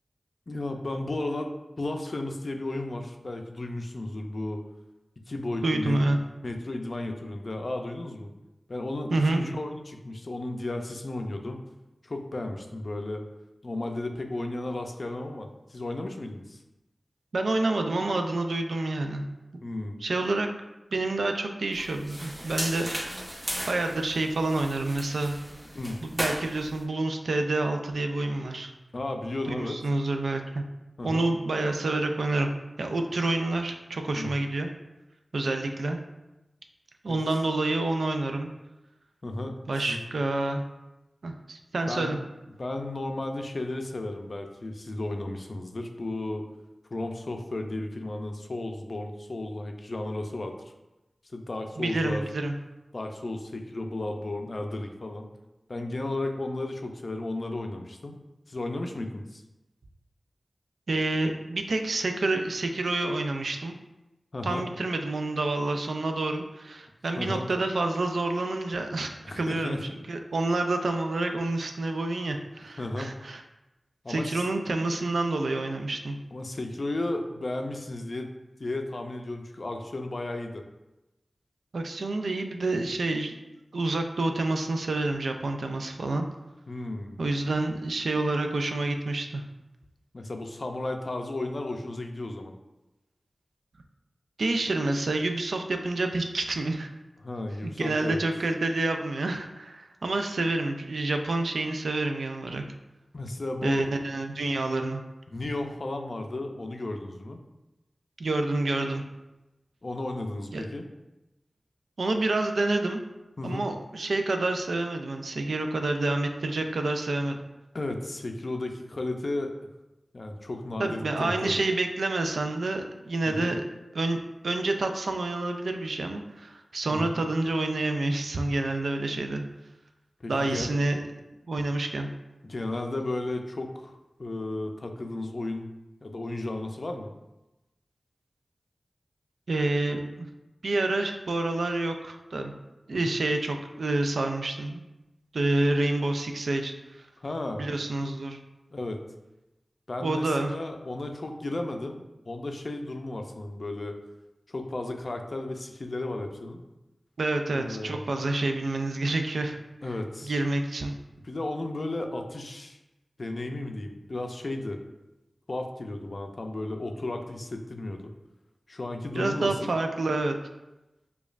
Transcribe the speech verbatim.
Ya ben bu aralar Blasphemous diye bir oyun var. Belki duymuşsunuzdur bu iki boyutlu Duydum met evet. Metroidvania türünde. Aa duydunuz mu? Ben onun Hı hı. ikinci oyunu çıkmıştı. Onun D L C'sini oynuyordum. Çok beğenmiştim böyle. Normalde de pek oynayana rast gelmem ama. Siz oynamış mıydınız? Ben oynamadım ama adını duydum yani. Hmm. Şey olarak benim daha çok değişiyor. Ben de bayağıdır şey falan oynarım. Mesela bu- Hmm. belki biliyorsun Bloons T D altı diye bir oyun var. Aa biliyorum evet. Duymuşsunuzdur belki. Hı hı. Onu bayağı severek oynarım. Ya o tür oyunlar çok hoşuma Hmm. gidiyor. Özellikle. Ondan dolayı onu oynarım. Hı hı. Başka... Hah, sen söyle. Ben ben normalde şeyleri severim, belki siz de oynamışsınızdır. Bu From Software diye bir firmanın Soulsborne, Souls-like janrası vardır. İşte Dark Souls'lar, Bilirim bilirim. Dark Souls, Sekiro, Bloodborne, Elden Ring falan. Ben genel olarak onları çok severim, onları oynamıştım. Siz oynamış mıydınız? Ee, bir tek Sekiro, Sekiro'yu oynamıştım. Hı Tam hı, bitirmedim onu da vallahi sonuna doğru. Ben hı bir hı. noktada fazla zorlanınca sıkılıyorum çünkü onlar da tam olarak onun üstüne bir oyun ya. Hı hı. Ama Sekiro'nun temasından dolayı oynamıştım. ama Sekiro'yu beğenmişsiniz diye diye tahmin ediyorum, çünkü aksiyonu bayağı iyiydi. Aksiyonu da iyi bir de şey uzak doğu temasını severim Japon teması falan. O Hmm. yüzden şey olarak hoşuma gitmişti. Mesela bu samuray tarzı oyunlar hoşunuza gidiyor o zaman. Değişir mesela Ubisoft yapınca pek gitmiyor. Ha, Ubisoft Genelde çok evet. kaliteli yapmıyor. Ama severim. Japon şeyini severim genel olarak. Mesela Ee, bu neden dünyalarını. Nioh falan vardı. Onu gördünüz mü? Gördüm gördüm. Onu oynadınız Ya, peki? onu biraz denedim Hı hı. ama şey kadar sevemedim. Hani Sekiro kadar devam ettirecek kadar sevemedim. Evet, Sekiro'daki kalite yani çok nadir Tabii bir ben aynı kalite. şeyi beklemesen de Hı yine de hı. ön- önce tatsan oynanabilir bir şey ama Hı sonra hı. tadınca oynayamıyor insan genelde öyle şeyde. Daha Peki gen- iyisini oynamışken. genelde böyle çok e, takıldığınız oyun ya da oyun janrası var mı? Ee, bir ara bu aralar yok da e, şeye çok e, sarmıştım. E, Rainbow Six Siege Ha, biliyorsunuzdur. evet. Ben O da mesela ona çok giremedim. Onda şey durumu var sanırım, böyle çok fazla karakter ve skill'leri var hepsinin. evet evet çok Ee, fazla şey bilmeniz gerekiyor evet. girmek için. Bir de onun böyle atış deneyimi mi diyeyim, biraz şeydi. Tuhaf geliyordu bana. Tam böyle oturaklı hissettirmiyordu. Şu anki durumu Biraz daha nasıl? farklı evet.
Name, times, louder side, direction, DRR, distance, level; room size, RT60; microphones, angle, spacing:
voice 1, 0.5-4.6 5.2-6.0 6.4-8.3 8.7-11.6 12.0-13.3 13.6-16.6 19.6-20.0 25.7-26.0 28.9-29.8 31.0-31.2 34.1-34.3 37.1-37.2 39.2-40.0 41.9-42.2 42.6-46.5 46.9-50.5 51.3-52.2 52.9-55.3 55.7-58.2 58.5-59.4 64.3-64.7 67.2-67.4 69.2-69.8 72.8-73.1 74.0-74.4 76.3-78.3 78.6-80.6 86.7-87.2 90.1-92.6 97.2-98.2 103.1-103.9 105.3-107.4 109.8-110.9 113.4-113.7 117.7-119.6 120.1-121.6 123.2-123.5 126.9-127.1 130.2-130.7 132.4-135.7 136.0-137.1 142.9-143.2 147.2-147.6 148.7-149.0 149.9-154.0 154.5-156.6 157.5-158.0 159.8-160.3 161.2-162.8 163.2-164.8 165.5-168.1 168.7-169.7, left 2 dB, 60° left, 4 dB, 0.4 m, -34 dB
voice 2, 5.6-6.2 9.1-9.4 17.3-19.2 20.0-20.5 20.9-22.9 23.7-25.3 26.0-28.7 29.5-30.6 31.0-32.5 32.8-34.7 35.3-36.0 37.0-38.5 39.7-40.6 41.2-42.2 51.8-52.5 60.9-63.7 64.4-69.1 69.4-69.8 70.1-73.4 74.1-76.2 81.7-83.4 83.7-86.3 87.2-89.4 94.4-96.9 97.6-102.6 103.6-105.0 108.2-109.0 110.5-110.6 112.0-113.0 113.4-117.4 120.8-123.6 123.9-129.4 130.3-131.0 131.5-132.1 139.5-140.3 140.6-142.5 142.9-144.8 145.3-147.1 147.6-148.4 150.0-150.5 157.2-159.6 160.2-161.0 169.1-170.4, right 2 dB, 85° right, 5 dB, 0.3 m, -28 dB
sound 1, 21.7-26.8, equal, 25° right, 0.8 m, -36 dB
5.0 x 2.3 x 2.4 m, 1.0 s
cardioid pair, 45°, 0 cm